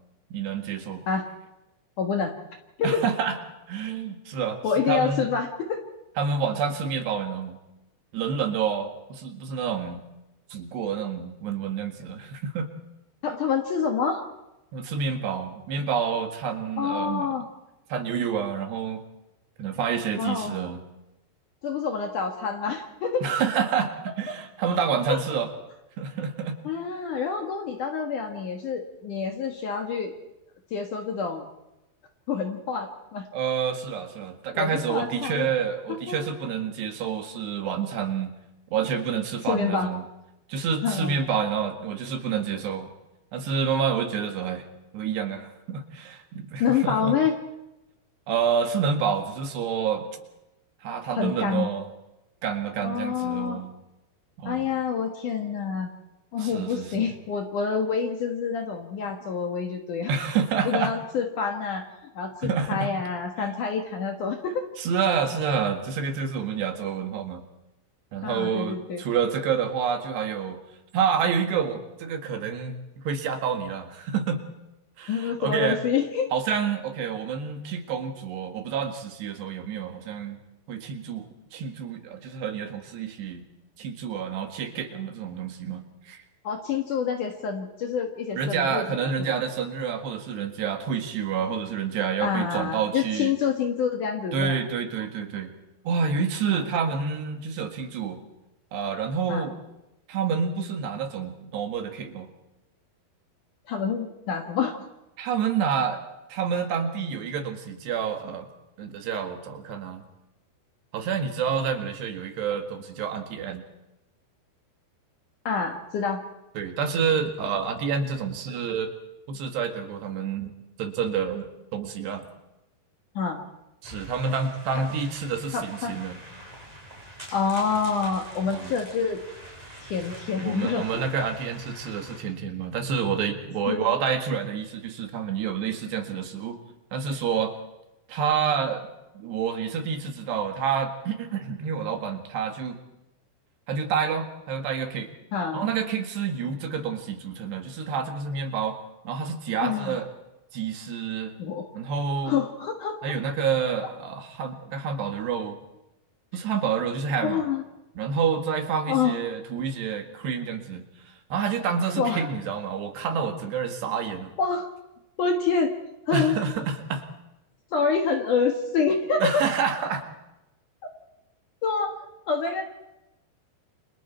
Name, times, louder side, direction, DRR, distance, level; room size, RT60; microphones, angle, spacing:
voice 1, 0.3-1.1 2.8-3.4 3.7-4.6 4.9-5.2 6.2-7.6 8.1-10.0 10.5-12.7 14.7-17.3 17.9-19.0 19.6-20.8 23.2-25.5 26.0-26.6 33.3-38.4 38.7-40.1 40.5-42.9 43.3-44.7 44.9-47.1 48.3-50.1 50.8-51.9 52.4-53.7 54.4-54.7 56.4-57.1 60.1-61.0 62.4-62.9 63.4-63.5 64.8-67.4 68.1-70.6 70.9-74.4 75.0-75.8 76.3-80.4 80.7-83.4 83.8-86.2 88.4-93.3 94.3-95.5 95.9-98.2 98.7-99.6 100.1-102.3 105.2-106.0 106.3-108.5 108.8-110.0 110.9-113.6 116.6-118.9 119.3-120.5 120.8-122.3 123.8-126.2 128.5-128.7 130.4-136.6 136.9-137.5 138.1-138.9 139.2-142.8 143.7-145.1 145.5-148.8 149.1-150.1 150.5-151.4 151.7-152.3 153.0-155.6 156.3-157.4 158.0-164.3 166.1-167.1 169.2-170.1, right 6 dB, 70° right, 5 dB, 3.8 m, -28 dB
voice 2, 2.0-2.3 2.8-3.0 4.6-5.8 13.2-14.3 16.8-17.4 20.1-20.5 21.6-23.2 25.1-25.2 26.6-30.1 30.7-31.5 32.3-33.2 34.5-35.5 36.1-36.3 39.5-39.9 40.8-41.2 46.6-47.3 51.2-51.7 52.8-53.6 54.4-55.9 56.3-60.1 60.7-64.6 68.2-69.0 75.1-76.3 86.4-89.4 92.2-94.6 96.5-96.6 99.3-99.5 103.7-104.8 115.5-116.2 123.1-123.5 124.7-124.9 125.5-125.9 127.3-129.2 129.8-131.0 133.7-133.9 145.3-145.6 149.6-150.0 151.4-151.7 152.2-153.1 157.2-157.6 158.9-159.2 162.0-162.3 164.4-164.7 165.2-165.7 166.1-166.3 167.7-169.5 171.6-172.0 172.3-172.6, left 6 dB, 60° left, 4 dB, 2.5 m, -27 dB
sound 1, 123.8-132.2, right 1 dB, 10° right, 7.2 m, -44 dB
29.0 x 26.0 x 4.4 m, 0.94 s
omnidirectional pair, 5.2 m